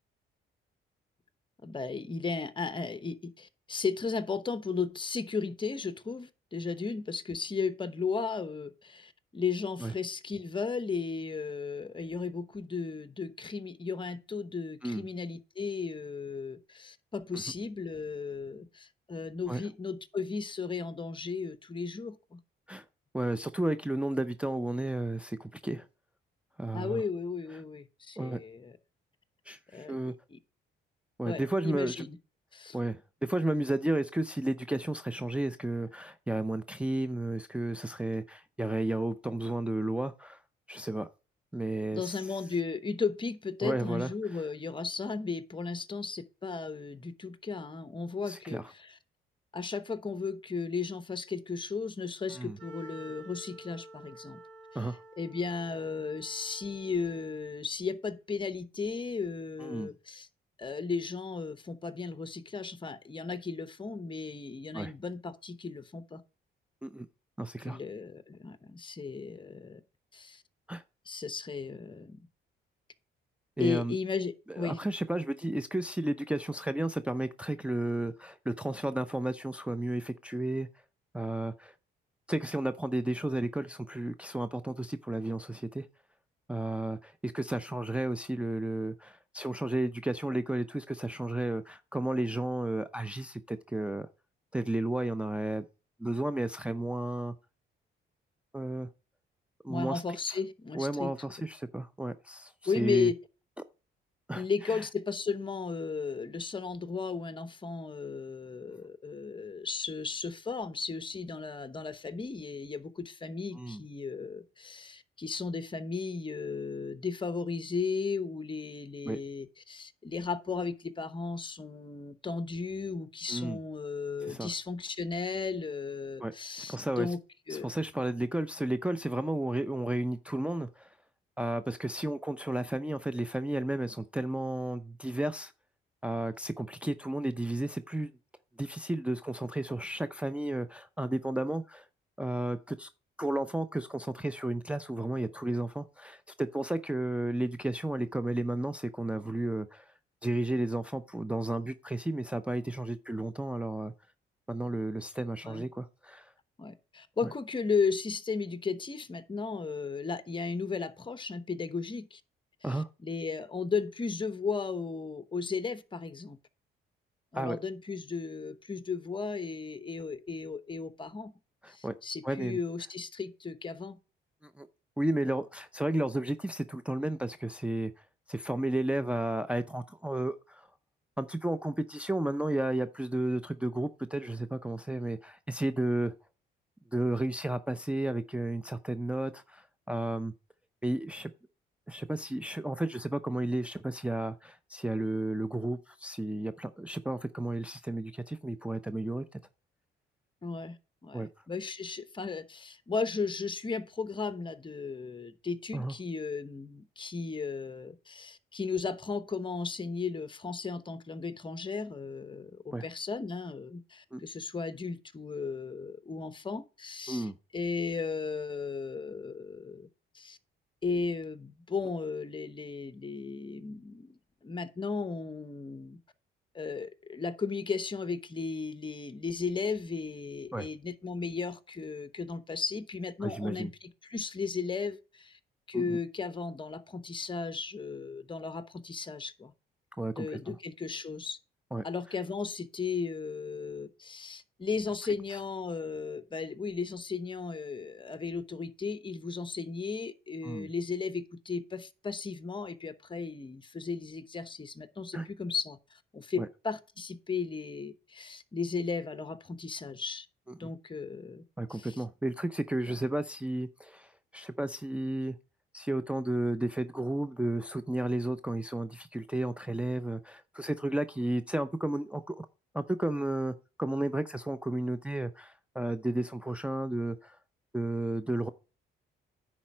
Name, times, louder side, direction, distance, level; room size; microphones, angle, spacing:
voice 1, 1.6-22.4 26.7-28.8 29.7-30.0 30.3-30.4 31.2-32.2 32.5-32.8 41.9-49.0 49.5-54.4 54.8-60.3 60.6-66.2 67.6-69.8 70.1-70.4 71.1-72.2 73.6-74.8 99.7-101.1 102.7-103.2 104.3-127.2 127.5-127.7 155.4-155.6 156.6-162.2 162.7-166.4 167.3-171.3 171.7-174.0 200.4-200.8 201.0-219.9 220.1-220.4 220.8-226.0 226.5-235.4 235.7-239.5 240.2-241.4 241.8-260.3 260.6-261.4 261.7-262.0 262.9-263.0, left 5 dB, 25° left, 1.0 m, -35 dB
voice 2, 23.1-25.9 26.6-27.0 28.2-28.4 29.5-30.1 31.2-32.1 32.7-40.4 40.7-41.1 41.5-42.2 43.6-44.1 48.3-48.6 52.3-52.6 54.7-55.0 59.6-59.9 64.7-64.9 66.8-67.1 67.4-67.8 70.7-70.8 73.6-74.0 74.5-80.7 81.1-81.7 82.3-85.9 86.5-94.1 94.5-95.7 96.0-97.3 98.5-98.9 99.6-100.0 100.3-100.4 100.7-103.1 104.3-104.8 113.5-113.8 119.1-119.2 123.3-123.6 124.2-124.5 126.2-126.3 126.6-127.1 127.5-130.9 131.4-135.5 136.0-138.1 138.6-141.9 142.2-142.9 143.2-149.9 150.2-153.9 154.5-156.3 162.6-162.9 167.3-167.6 171.6-171.9 172.2-172.6 174.4-174.7 175.0-177.9 178.3-180.7 181.2-186.1 186.9-190.3 190.8-191.3 191.9-199.4 201.1-201.3 205.7-205.9 212.7-212.8 214.1-214.2 217.1-217.4 230.5-230.7 233.2-233.7 235.7-236.0 240.0-240.6 241.7-241.8 250.4-250.7 255.1-255.3 256.4-256.5 260.6-260.7 261.6-265.4 265.7-272.5 272.7-277.4 277.7-278.5, right 1 dB, 5° right, 0.6 m, -33 dB
Wind instrument woodwind instrument, 52.6-57.7, right 2 dB, 75° right, 2.3 m, -51 dB
10.0 x 4.3 x 6.1 m
cardioid pair, 90°, 20 cm